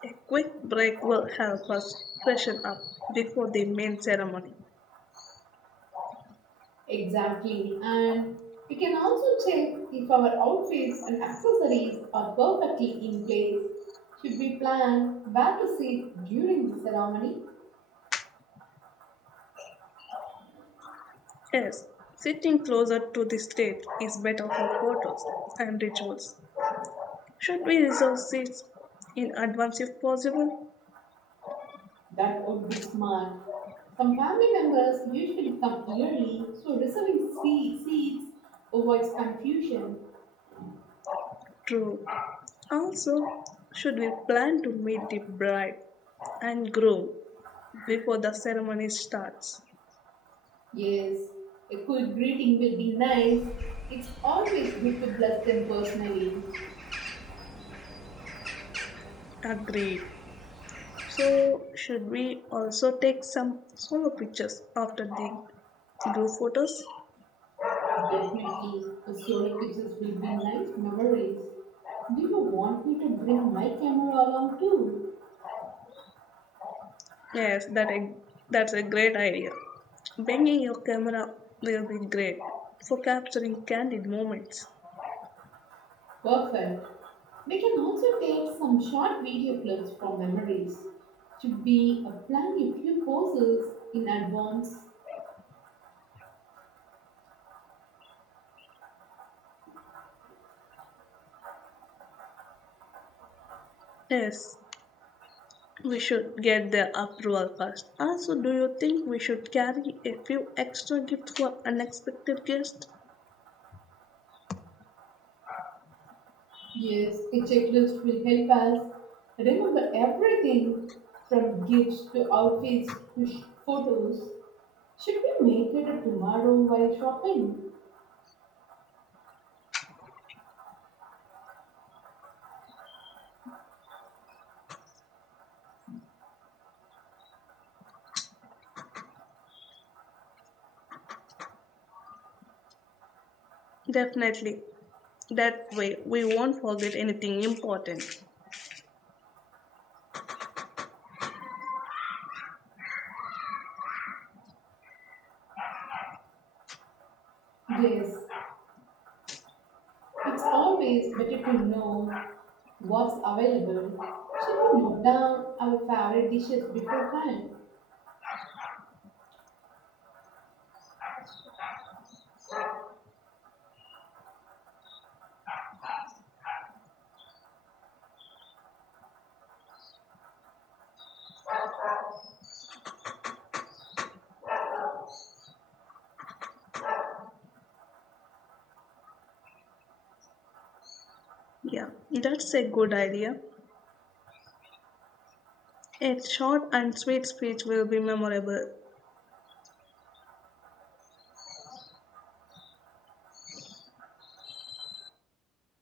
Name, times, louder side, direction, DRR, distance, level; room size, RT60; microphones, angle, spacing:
voice 1, 0.0-4.5 5.2-5.3 5.9-6.2 8.1-8.2 18.1-18.2 19.6-19.7 20.1-20.4 20.8-21.1 21.5-21.8 22.2-28.6 29.2-30.6 31.4-31.8 32.4-32.9 33.5-33.8 35.9-36.1 37.4-37.6 39.1-39.2 41.0-45.7 46.2-47.1 47.7-49.6 59.4-60.0 61.1-65.4 66.0-67.0 67.6-68.8 69.2-69.6 70.2-70.5 71.8-72.1 73.3-73.5 75.4-76.0 76.6-76.9 77.2-78.1 78.5-79.8 80.2-81.3 81.6-85.3 95.1-95.3 104.1-104.5 105.8-112.7 114.5-114.6 115.5-115.7 116.5-116.9 122.9-123.0 129.7-129.8 132.9-133.0 135.9-136.0 138.1-138.3 138.8-139.1 139.5-139.7 140.9-141.5 142.0-142.2 143.9-144.6 145.3-148.2 148.5-148.8 150.1-154.3 155.6-156.2 156.7-156.8 157.7-157.9 158.3-158.6 159.3-159.4 160.1-160.9 161.4-161.6 162.1-162.3 164.0-165.0 166.9-167.2 168.2-168.8 171.0-171.9 172.5-172.9 174.9-175.0 175.5-176.1 176.4-176.7 178.2-178.3 179.8-179.9 181.1-184.1 184.4-185.5 186.2-187.3 190.9-191.0 191.6-193.4 196.0-198.7 201.4-201.9 202.6-202.7 203.5-203.9 204.4-205.1, left 6 dB, 40° left, 13 dB, 0.6 m, -30 dB
voice 2, 6.9-8.3 8.7-13.6 14.2-17.4 32.2-33.3 34.0-38.2 38.7-40.0 40.6-40.7 50.7-51.2 51.7-53.5 53.9-56.4 68.1-71.4 72.1-75.0 86.2-86.9 87.3-90.7 91.4-94.7 101.4-101.5 102.2-102.3 103.5-103.6 116.7-118.9 119.4-120.8 121.3-123.4 123.7-124.2 125.0-127.6 157.7-158.1 160.2-162.2 162.8-164.0 164.5-167.4, right 7 dB, 85° right, 1 dB, 1.1 m, -26 dB
sound 1, 53.1-61.5, equal, 10° right, 1.2 m, -42 dB
11.0 x 3.8 x 5.0 m, 0.72 s
supercardioid pair, 90°, 0 cm